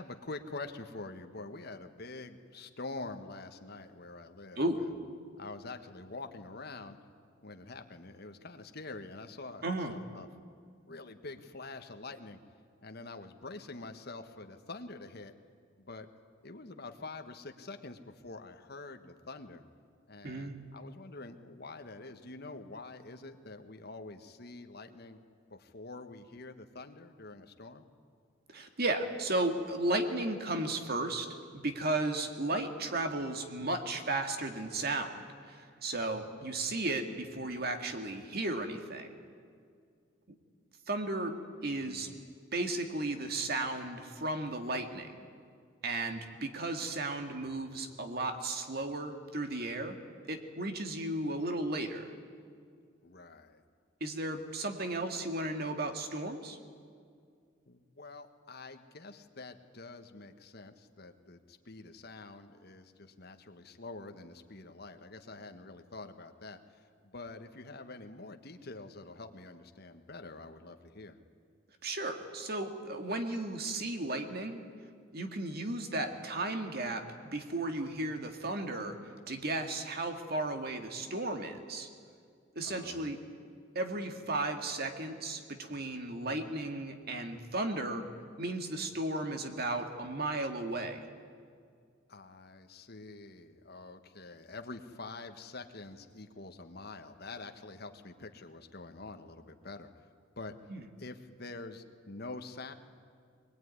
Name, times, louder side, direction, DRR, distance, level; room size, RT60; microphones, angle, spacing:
voice 1, 0.0-4.9 5.4-7.0 7.4-9.6 9.9-12.4 12.8-15.3 15.8-16.1 16.4-19.6 20.1-25.2 25.5-27.8 41.8-42.2 53.0-53.6 57.7-71.2 82.6-83.1 92.1-99.9 100.4-100.5 101.0-102.7, left 3 dB, 55° left, 6 dB, 1.4 m, -46 dB
voice 2, 9.6-10.0 20.2-20.7 28.5-31.3 31.5-39.1 40.3-40.4 40.9-41.3 41.6-42.1 42.5-45.3 45.8-50.0 50.3-52.1 54.0-56.6 71.8-74.6 75.1-79.0 79.3-81.9 82.6-83.2 83.8-88.1 88.4-91.0 100.7-100.8, right 2 dB, 50° right, 5 dB, 2.1 m, -34 dB
22.5 x 21.0 x 9.7 m, 2.2 s
head